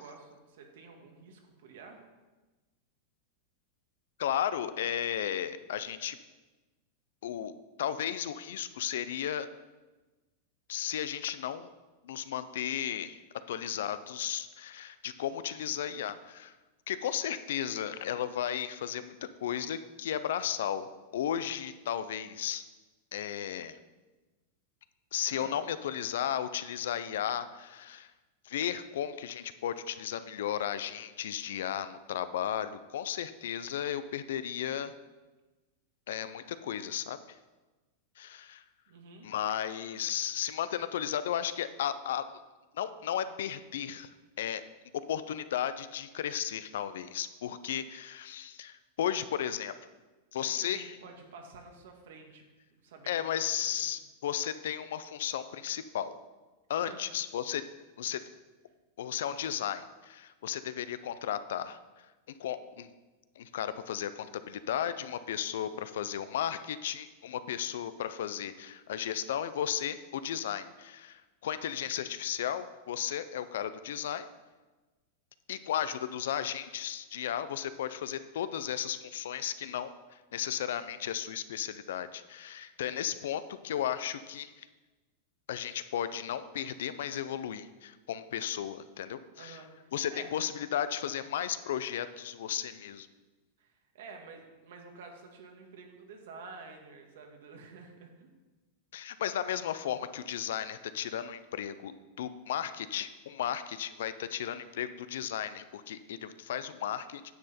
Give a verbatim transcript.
Você tem algum risco por I A? Claro, é, a gente, o, talvez o risco seria se a gente não nos manter atualizados de como utilizar a I A. Porque com certeza ela vai fazer muita coisa que é braçal. Hoje, talvez, é, se eu não me atualizar, utilizar a I A, ver como que a gente pode utilizar melhor agentes de I A no trabalho, com certeza eu perderia é, muita coisa, sabe? Uhum. Mas se mantendo atualizado, eu acho que a, a, não, não é perder, é oportunidade de crescer, talvez. Porque hoje, por exemplo, você... Pode passar na sua frente. Sabe? É, mas você tem uma função principal. Antes, você, você, você é um design. Você deveria contratar um, um, um cara para fazer a contabilidade, uma pessoa para fazer o marketing, uma pessoa para fazer a gestão e você o design. Com a inteligência artificial, você é o cara do design e com a ajuda dos agentes de I A, você pode fazer todas essas funções que não necessariamente é a sua especialidade. Então é nesse ponto que eu acho que a gente pode não perder, mas evoluir como pessoa, entendeu? Você tem possibilidade de fazer mais projetos você mesmo. É, mas, mas no caso você está tirando o emprego do designer, sabe? Mas da mesma forma que o designer está tirando o emprego do marketing, o marketing vai estar tá tirando o emprego do designer, porque ele faz o marketing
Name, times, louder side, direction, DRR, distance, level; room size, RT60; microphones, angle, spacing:
voice 1, 0.0-2.1 25.3-25.6 38.9-39.3 50.4-53.9 56.8-57.1 89.4-90.4 93.6-98.3, right 4 dB, 75° right, 3 dB, 1.8 m, -50 dB
voice 2, 4.2-6.2 7.2-7.5 7.8-9.5 10.7-11.7 12.0-13.2 13.5-16.5 16.9-19.1 19.4-20.9 21.1-22.6 23.1-23.8 25.1-28.1 28.4-34.9 36.1-37.4 38.2-38.6 39.2-42.4 42.7-44.1 44.4-44.6 45.1-49.8 50.3-51.0 53.1-56.2 56.7-57.6 58.0-58.2 59.0-62.1 62.4-62.9 63.4-74.3 75.5-84.7 85.5-89.6 89.9-93.1 98.9-107.3, left 10 dB, 80° left, 13 dB, 0.6 m, -34 dB
9.5 x 7.8 x 4.4 m, 1.2 s
supercardioid pair, 160°, 0 cm